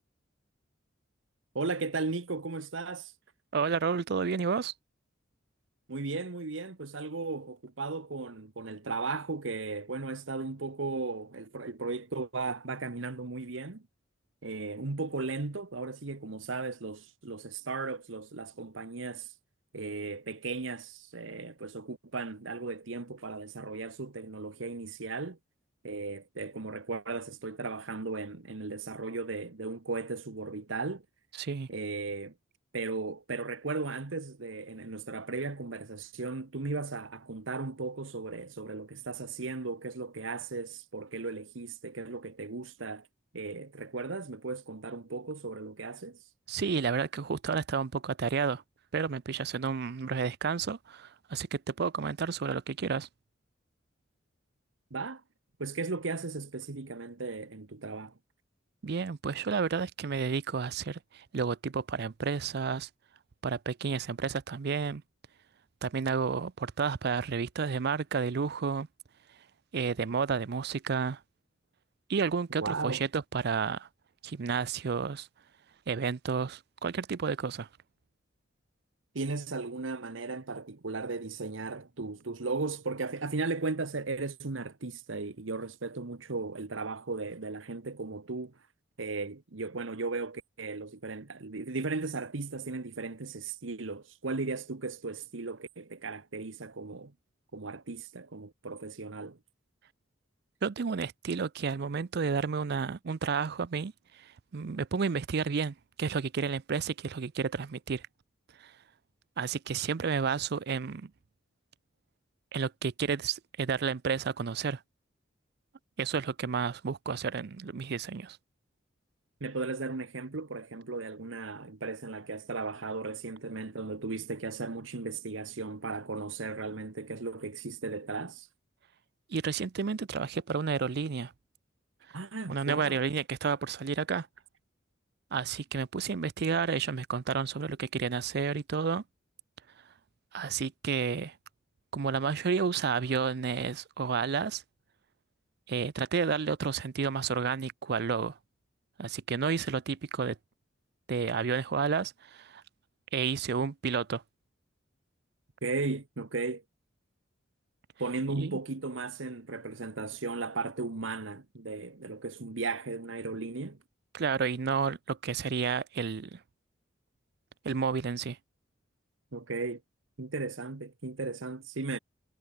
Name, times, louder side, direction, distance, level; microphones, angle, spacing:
voice 1, 1.5-3.1 5.9-13.9 14.4-19.3 19.7-25.4 25.8-31.0 31.7-32.3 32.7-43.1 43.3-46.2 54.9-55.2 55.6-58.1 72.6-73.0 79.1-88.5 89.0-97.1 97.5-99.4 119.4-128.5 132.1-133.0 155.6-156.6 158.0-163.8 169.3-169.8 170.2-172.0, right 3 dB, 90° right, 1.1 m, -36 dB
voice 2, 3.5-4.7 31.4-31.7 46.5-48.6 48.9-53.1 58.8-62.9 63.4-65.0 65.8-68.9 69.7-71.2 72.1-73.9 74.2-75.3 75.9-77.7 100.6-103.9 104.2-108.0 108.6-108.7 109.4-111.1 112.5-114.8 116.0-118.4 129.3-131.3 132.5-134.3 135.3-139.0 140.3-141.3 141.9-144.6 145.7-148.4 149.0-150.4 151.1-152.6 153.1-154.2 158.4-158.5 164.1-166.4 167.6-168.4, right 5 dB, 55° right, 0.5 m, -31 dB
head